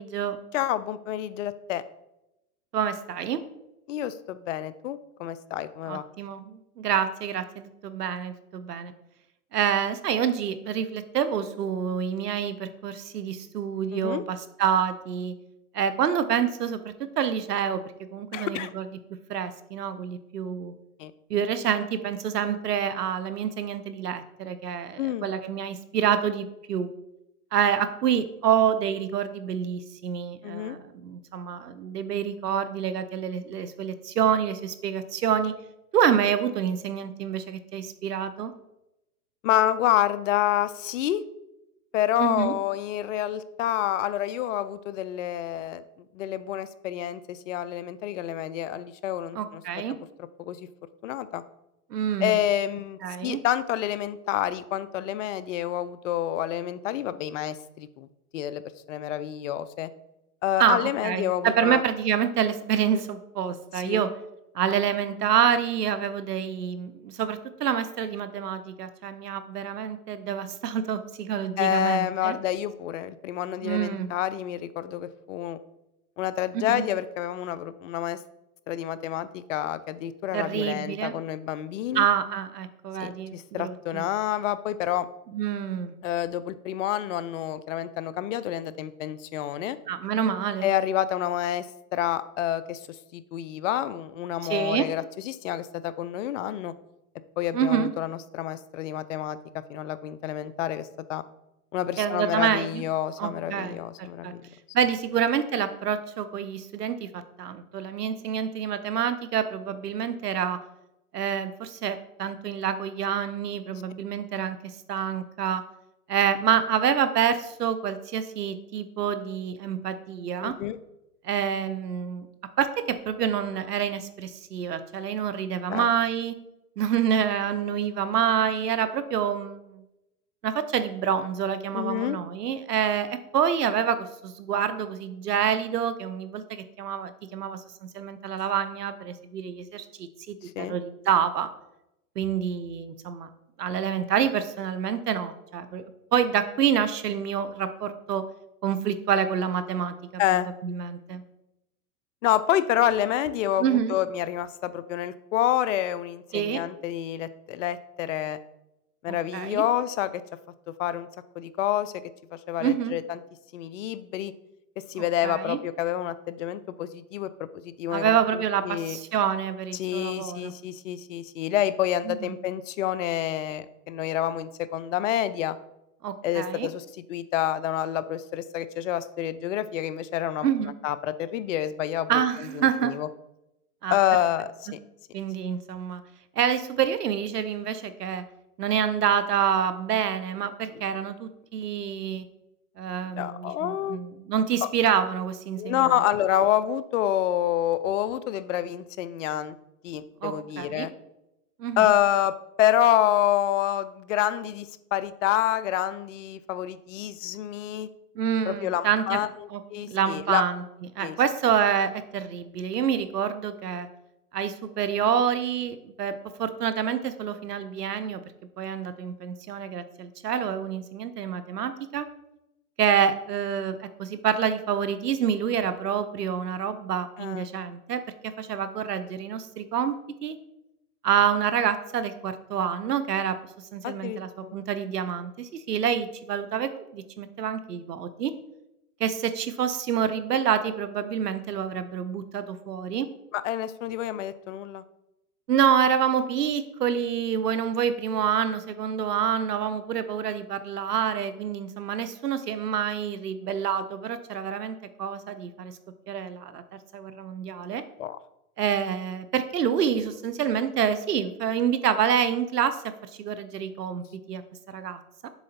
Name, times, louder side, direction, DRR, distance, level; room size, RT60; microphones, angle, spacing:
voice 1, 0.0-0.4 2.7-3.4 5.9-8.9 9.5-15.4 15.7-19.0 19.3-20.7 21.3-26.9 27.5-35.5 35.9-38.5 42.2-42.5 49.3-50.0 51.9-52.4 53.0-53.4 60.6-64.1 64.5-72.4 73.6-74.1 76.5-76.8 80.3-81.1 81.9-84.0 85.3-85.9 89.9-90.7 94.5-94.9 97.5-97.9 102.0-102.8 103.2-104.3 104.7-110.6 111.1-115.6 116.1-120.5 121.2-122.3 122.6-126.3 126.8-129.8 130.4-141.5 142.2-143.3 143.6-148.2 148.6-151.2 153.6-153.9 156.3-156.6 159.1-159.6 162.6-163.0 165.0-165.6 167.9-170.5 172.0-172.4 176.0-176.7 180.4-180.7 182.1-183.0 183.8-183.9 185.1-186.0 186.4-188.3 188.6-192.3 192.8-195.9 200.2-200.9 201.6-201.9 208.2-209.2 209.5-210.6 211.0-213.9 214.3-218.2 218.6-222.1 222.8-230.4 231.0-233.4 233.7-238.3 239.0-243.1 245.5-255.8 256.1-256.6 256.9-257.8 258.6-262.8 263.2-264.4 264.7-265.3, right 8 dB, 85° right, 11 dB, 0.8 m, -27 dB
voice 2, 0.5-1.8 3.9-6.0 13.9-14.2 18.3-18.7 21.0-21.1 25.0-25.3 30.4-30.8 39.4-41.2 41.9-45.8 46.1-49.6 50.5-50.6 51.0-51.4 52.2-58.1 58.3-58.6 58.9-59.9 60.4-61.8 63.8-64.1 71.6-75.6 76.2-78.2 78.7-82.1 83.0-85.1 86.0-89.8 90.6-91.7 91.9-92.8 93.1-96.7 97.4-99.4 99.7-101.2 101.7-104.4 120.4-120.8 125.7-125.9 131.7-132.2 140.4-140.8 150.2-150.5 152.2-158.4 159.0-160.2 160.7-161.1 161.4-162.0 162.3-163.2 163.5-164.3 164.9-169.0 169.7-175.6 176.2-180.5 180.8-182.2 182.5-183.1 183.9-184.8 193.1-194.0 195.6-199.5 199.8-200.9 201.8-207.9 208.5-209.3 209.7-210.4 211.0-211.2 227.2-227.5 233.8-234.5 243.3-244.8 258.0-258.2, left 12 dB, 55° left, 15 dB, 0.5 m, -28 dB
7.1 x 3.8 x 4.2 m, 0.89 s
hypercardioid pair, 115°, 46 cm